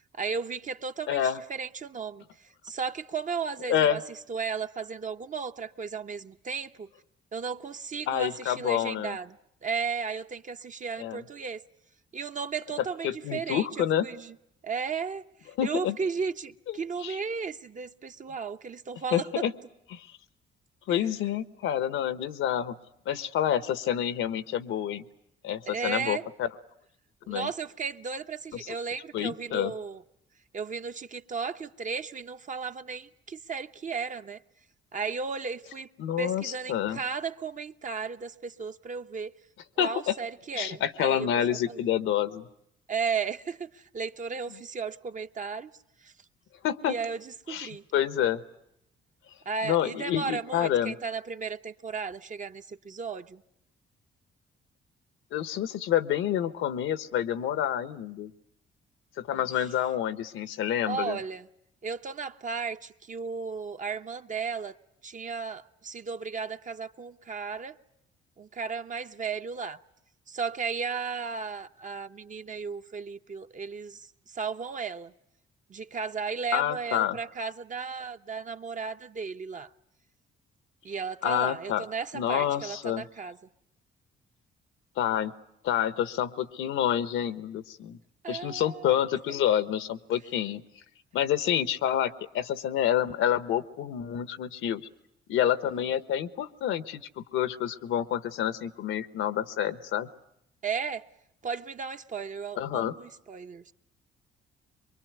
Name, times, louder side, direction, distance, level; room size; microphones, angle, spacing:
voice 1, 0.0-2.2 2.6-4.0 4.3-6.9 7.3-9.4 9.6-11.6 12.1-14.3 14.6-19.5 20.9-21.0 25.7-26.2 27.2-30.0 30.5-34.4 34.9-35.9 36.2-39.3 39.8-41.3 41.7-41.8 42.9-45.7 46.0-46.1 46.8-47.8 49.4-53.4 59.3-59.5 60.8-61.5 61.8-64.7 65.0-67.8 68.4-69.8 70.3-75.1 75.7-79.7 80.8-83.4 88.2-89.0 95.6-95.7 100.6-101.0 101.4-103.7, right 5 dB, 40° right, 1.0 m, -35 dB
voice 2, 1.1-1.4 3.7-4.0 8.1-9.2 11.0-11.2 13.0-14.0 15.6-16.0 16.7-17.2 19.1-19.5 19.9-20.1 20.9-22.8 23.0-25.0 25.4-26.5 27.3-27.5 28.6-28.7 29.1-29.7 36.0-37.0 39.8-40.2 40.5-42.5 46.6-47.0 47.5-48.4 49.6-51.0 55.3-58.3 59.2-61.2 76.5-77.2 81.2-81.8 82.1-83.0 85.0-85.3 85.6-88.0 88.3-90.6 91.1-94.8 95.3-100.1 102.6-102.9, left 10 dB, 85° left, 1.2 m, -28 dB
23.5 x 23.5 x 9.5 m
cardioid pair, 90°, 20 cm